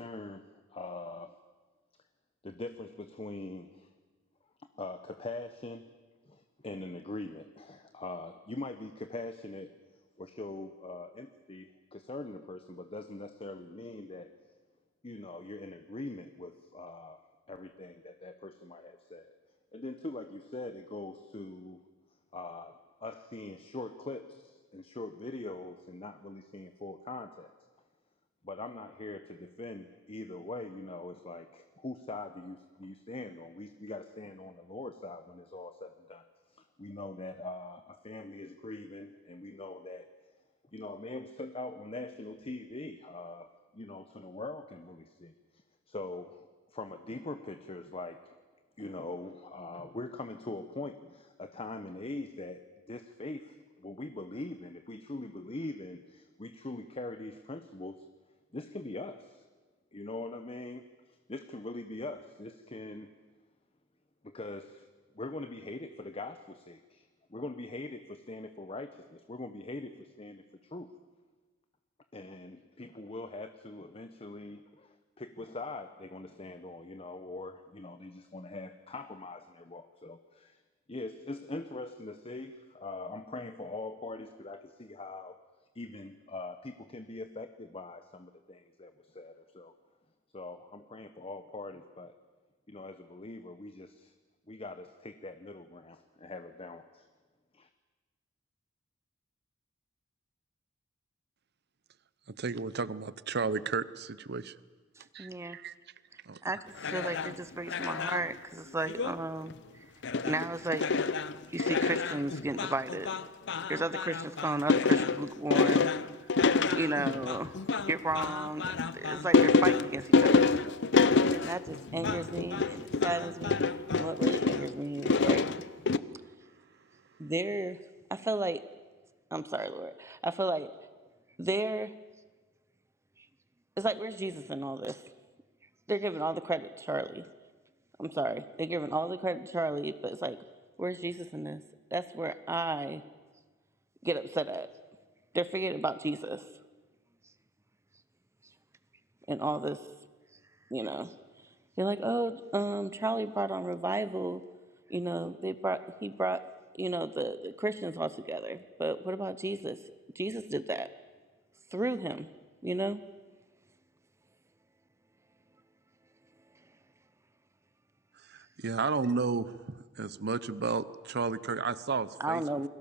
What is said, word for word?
uh, the difference between uh, compassion and an agreement. Uh, you might be compassionate or show uh, empathy concerning the person, but doesn't necessarily mean that you know you're in agreement with uh, everything that that person might have said. And then too, like you said, it goes to uh, us seeing short clips and short videos and not really seeing full context. But I'm not here to defend either way. You know, it's like, whose side do you do you stand on? We we got to stand on the Lord's side when it's all said and done. We know that uh, a family is grieving, and we know that you know a man was took out on national T V. Uh, you know, so the world can really see. So from a deeper picture, it's like you know uh, we're coming to a point, a time and age that this faith, what we believe in, if we truly believe in, we truly carry these principles. This can be us. You know what I mean? This can really be us. This can, because we're going to be hated for the gospel's sake. We're going to be hated for standing for righteousness. We're going to be hated for standing for truth. And people will have to eventually pick what side they're going to stand on, you know, or, you know, they just want to have compromise in their walk. So, yeah, it's, it's interesting to see. Uh, I'm praying for all parties because I can see how even uh, people can be affected by some of the things that were said or so. So I'm praying for all parties, but you know, as a believer, we just we got to take that middle ground and have a balance. I take it we're talking about the Charlie Kirk situation. Yeah, I feel like it just breaks my heart because it's like um, now it's like you see Christians getting divided. There's other Christians calling other Christians lukewarm. You know, you're wrong. It's like they're fighting against each other. That just angers me, saddens me. What really angers me is like they're. I feel like I'm sorry, Lord. I feel like they're. It's like, where's Jesus in all this? They're giving all the credit to Charlie. I'm sorry. They're giving all the credit to Charlie, but it's like, where's Jesus in this? That's where I get upset at. They're forgetting about Jesus and all this, you know. They're like, oh, um, Charlie brought on revival. You know, they brought he brought, you know, the, the Christians all together. But what about Jesus? Jesus did that through him, you know? Yeah, I don't know as much about Charlie Kirk. I saw his Facebook. I don't know.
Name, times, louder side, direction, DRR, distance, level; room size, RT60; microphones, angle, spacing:
voice 1, 0.0-1.4 2.4-3.9 4.8-5.8 6.2-14.3 15.0-17.2 17.5-19.3 19.7-21.8 22.3-27.5 28.4-40.1 40.7-48.4 48.8-58.1 58.5-59.5 59.9-63.1 64.2-64.9 65.1-70.9 72.1-80.6 80.9-85.4 85.7-89.7 90.3-92.2 92.7-94.1 94.5-97.1 97.5-97.7, left 2 dB, 30° left, 9 dB, 0.9 m, -43 dB
voice 2, 102.3-104.6 105.1-105.7 106.2-106.4 106.9-107.1 116.6-116.8 168.3-172.4, right 4 dB, 55° right, 17 dB, 0.8 m, -33 dB
voice 3, 105.0-105.6 106.4-109.5 110.2-110.9 111.5-113.1 113.7-115.9 116.7-117.6 117.9-120.6 121.3-123.6 123.9-125.5 127.2-127.8 128.1-128.6 129.3-130.7 131.4-131.9 133.8-135.0 135.9-137.2 138.0-140.4 140.8-141.6 141.9-143.0 144.0-144.7 145.3-146.4 149.3-149.9 150.7-151.1 151.8-154.4 154.9-156.4 156.8-159.8 160.1-160.9 161.7-162.3 162.6-163.0 172.2-172.7, right 2 dB, 15° right, 14 dB, 0.7 m, -33 dB
sound 1, 106.8-107.3 107.7-108.3 108.9-109.2 109.5-109.6 110.0-110.5 110.7-124.7 125.0-126.0, left 4 dB, 65° left, 0.7 m, -27 dB
29.0 x 22.0 x 7.2 m, 1.3 s
head